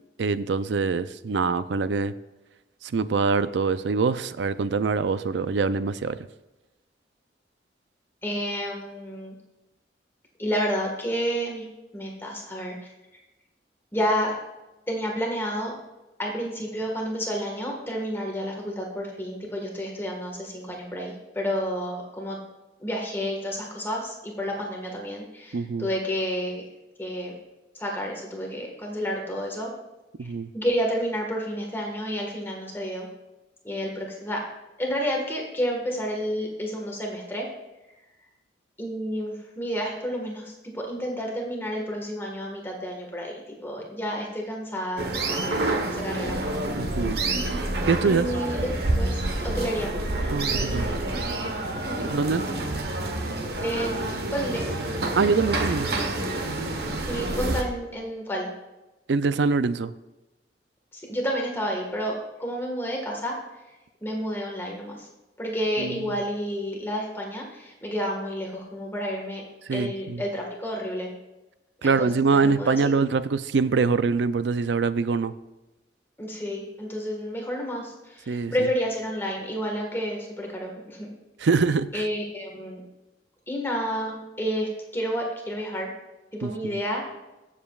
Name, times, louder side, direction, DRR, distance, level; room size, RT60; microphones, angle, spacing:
voice 1, 0.2-2.1 2.8-6.3 25.5-25.9 30.2-30.5 46.8-47.2 47.6-48.3 50.3-50.9 52.0-52.4 55.1-55.9 59.1-59.9 65.8-66.2 69.7-70.2 71.8-75.3 78.3-78.5 81.4-82.0 86.4-86.5, right 4 dB, 80° right, 13 dB, 0.5 m, -24 dB
voice 2, 8.2-9.3 10.4-11.7 11.9-12.7 13.9-14.3 14.9-15.7 16.2-22.4 22.8-26.7 27.0-27.3 27.7-29.7 30.2-33.1 33.6-34.4 34.8-37.5 38.8-46.4 46.7-46.8 48.0-48.7 49.0-49.9 50.5-51.0 51.8-52.2 53.6-54.0 54.3-54.6 57.0-58.5 60.9-63.3 64.0-65.1 65.4-69.4 69.7-71.1 71.8-72.9 76.2-81.1 81.9-82.8 83.5-85.9 86.3-87.0, equal, 15° left, 0 dB, 1.5 m, -30 dB
sound 1, 45.0-57.6, right 2 dB, 60° right, 1.1 m, -28 dB
21.5 x 7.4 x 2.4 m, 1.0 s
head